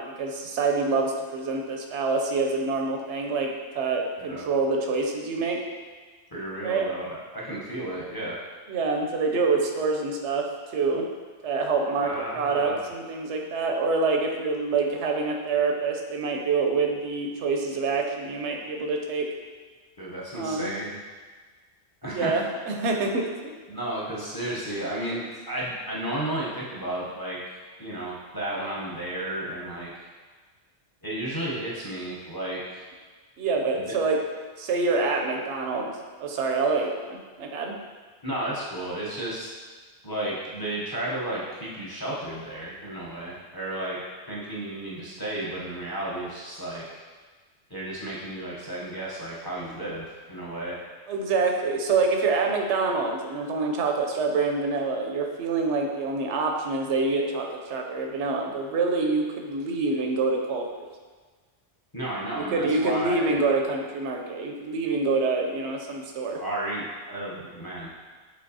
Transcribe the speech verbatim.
because society loves to present this fallacy as a normal thing, like to yeah. control the choices you make. Pretty real. Right? Uh, I can feel it, yeah. Yeah, and so they do it with stores and stuff too, to help market products and things like that. Or like if you're like having a therapist, they might do it with the choices of action you might be able to take. Dude, that's insane. Um, yeah. No, because seriously, I mean, I, I normally think about like, you know, that when I'm there and like, it usually hits me like. Yeah, but so like, say you're at McDonald's. Oh, sorry, I'll let you. My bad. No, it's cool. It's just like they try to like keep you sheltered there in a way, or like thinking you need to stay, but in reality, it's just like they're just making you like second guess like how you live in a way. Exactly. So like if you're at McDonald's and there's only chocolate, strawberry, and vanilla, you're feeling like the only option is that you get chocolate, strawberry, and vanilla. But really, you could leave and go to Culver's. No, I know. You could you could leave and go to Country Market. You could leave and go to you know some store. Ari, uh, man.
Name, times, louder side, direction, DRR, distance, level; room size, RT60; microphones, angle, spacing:
voice 1, 0.0-5.6 6.6-6.9 8.7-10.4 10.7-11.0 11.4-19.3 20.3-20.7 22.1-23.2 33.4-34.2 34.6-35.9 36.2-37.7 51.1-60.7 62.3-66.4, right 3 dB, 90° right, 2 dB, 0.9 m, -26 dB
voice 2, 6.3-7.1 7.3-8.4 12.0-12.8 20.0-21.0 22.0-22.3 23.7-27.4 27.8-29.9 31.0-32.8 33.7-34.0 38.2-39.5 40.0-44.0 44.3-47.0 47.7-50.8 61.9-63.4 66.3-68.0, right 1 dB, 25° left, -6 dB, 0.6 m, -33 dB
6.5 x 3.0 x 2.7 m, 1.4 s
omnidirectional pair, 1.1 m